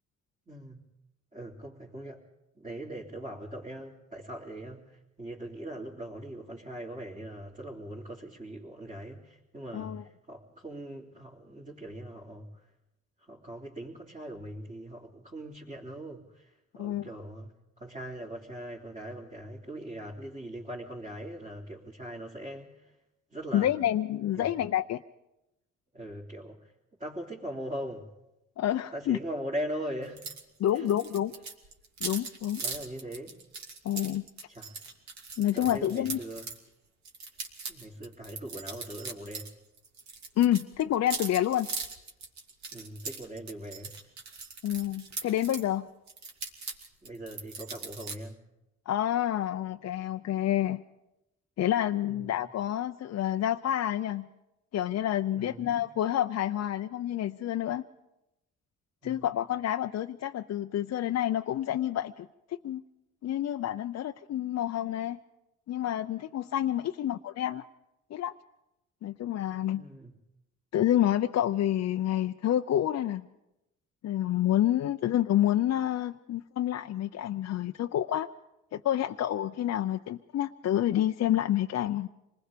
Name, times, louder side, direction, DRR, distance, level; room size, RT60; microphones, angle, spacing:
voice 1, 0.5-0.9 1.3-2.2 2.5-12.6 13.3-22.9 23.3-23.7 24.4-24.6 25.9-26.7 27.0-28.1 28.9-30.2 30.7-30.9 32.6-33.4 34.5-34.7 35.5-36.5 37.7-39.5 42.7-43.9 47.0-48.4 52.0-52.3 55.3-55.8 59.0-59.3 69.7-70.2, right 1 dB, 25° right, -5 dB, 3.5 m, -41 dB
voice 2, 9.7-10.0 16.8-17.1 23.5-25.0 28.6-29.2 30.6-31.3 32.0-32.6 33.8-34.3 35.4-36.2 40.4-41.7 44.6-45.9 48.9-50.8 51.6-54.3 54.7-57.8 59.0-62.3 62.6-62.8 63.2-65.2 65.7-67.6 68.1-68.3 69.0-69.8 70.7-73.3 74.0-78.3 78.7-82.1, left 12 dB, 55° left, 6 dB, 0.6 m, -28 dB
sound 1, 30.2-30.4 30.7-36.6 37.0-39.5 39.8-45.6 46.1-48.2, right 4 dB, 65° right, 2.7 m, -40 dB
26.5 x 20.0 x 5.1 m, 0.91 s
cardioid pair, 90°, 30 cm